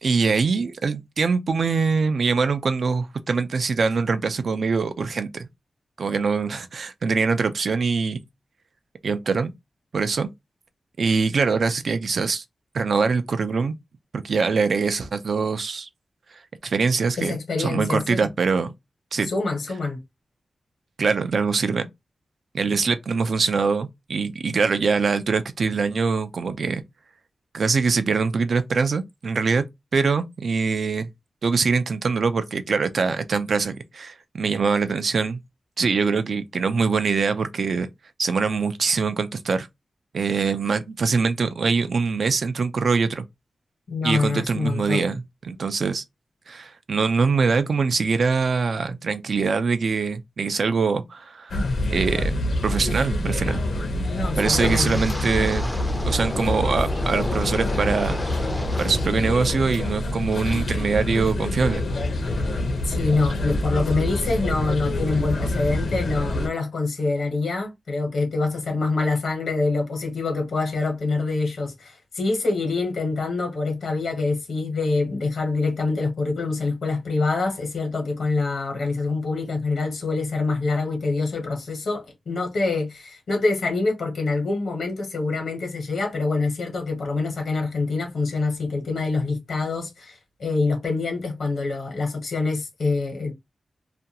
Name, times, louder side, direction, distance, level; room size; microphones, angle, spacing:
voice 1, 0.0-5.5 6.0-8.2 9.0-9.5 9.9-10.3 11.0-12.4 12.7-13.8 14.1-15.9 16.6-18.7 19.1-19.3 21.0-21.9 22.5-26.8 27.5-29.6 29.9-31.1 31.4-35.4 35.8-37.9 38.2-39.7 40.1-43.2 44.0-46.0 46.5-51.6 51.9-53.6 54.4-55.7 56.1-58.4 58.8-61.8, right 4 dB, 65° right, 0.4 m, -23 dB
voice 2, 17.2-18.3 19.2-20.0 43.9-45.1 54.1-55.0 62.8-93.3, left 3 dB, 90° left, 1.0 m, -25 dB
sound 1, 51.5-66.5, left 1 dB, 75° left, 0.6 m, -26 dB
Wind, 54.3-59.2 59.5-59.9 60.3-60.6, equal, 5° left, 0.4 m, -33 dB
2.4 x 2.2 x 2.8 m
wide cardioid pair, 120°, 0 cm